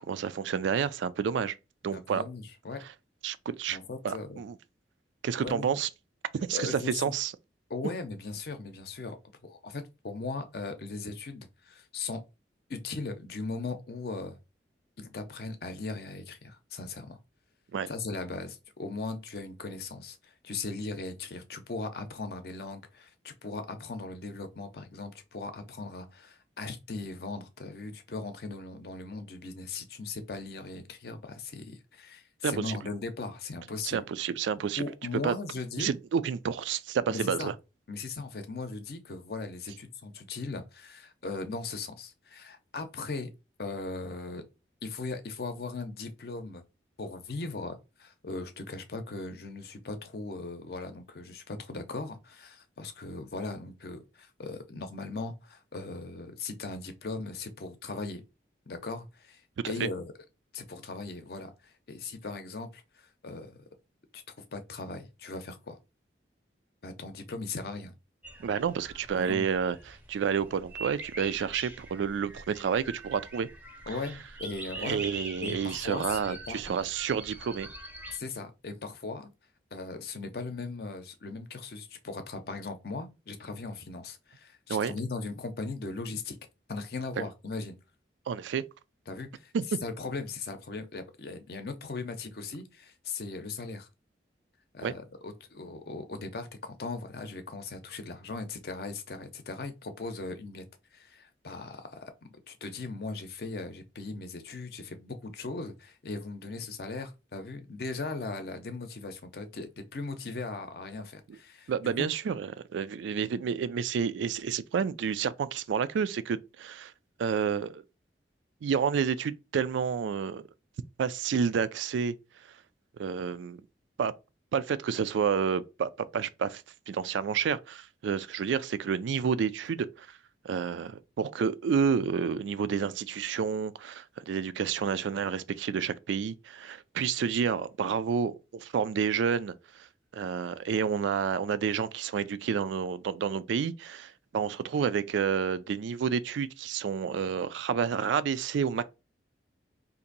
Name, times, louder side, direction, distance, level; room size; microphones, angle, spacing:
voice 1, 0.1-1.5 1.8-2.2 3.2-3.8 4.0-4.6 5.2-5.9 6.3-7.3 17.7-17.9 32.4-32.8 33.8-34.8 35.2-35.3 35.8-37.5 59.6-59.9 68.4-73.5 74.8-77.7 84.7-85.0 88.3-88.6 89.5-89.8 94.8-94.9 111.7-116.9 117.2-117.8 118.6-120.4 121.0-122.1 123.0-123.6 124.0-124.1 124.5-130.1 130.4-139.9 140.1-148.8, right 7 dB, 85° right, 0.3 m, -30 dB
voice 2, 1.9-2.8 3.7-4.4 5.4-5.8 6.5-6.9 7.7-9.2 9.4-12.3 12.7-14.4 15.0-17.2 17.9-34.0 34.8-35.9 37.1-37.5 37.9-43.3 43.6-44.4 44.8-46.6 47.0-58.2 58.7-59.4 59.7-60.1 60.5-63.6 64.1-64.2 64.5-65.8 66.8-67.9 69.1-69.5 73.9-75.0 75.4-76.7 78.1-79.3 79.7-86.4 86.7-87.8 89.1-89.5 89.8-93.9 94.7-111.7 112.0-112.1, left 3 dB, 55° left, 0.6 m, -38 dB
sound 1, 68.2-78.2, right 2 dB, 10° right, 0.5 m, -44 dB
2.7 x 2.5 x 3.9 m
head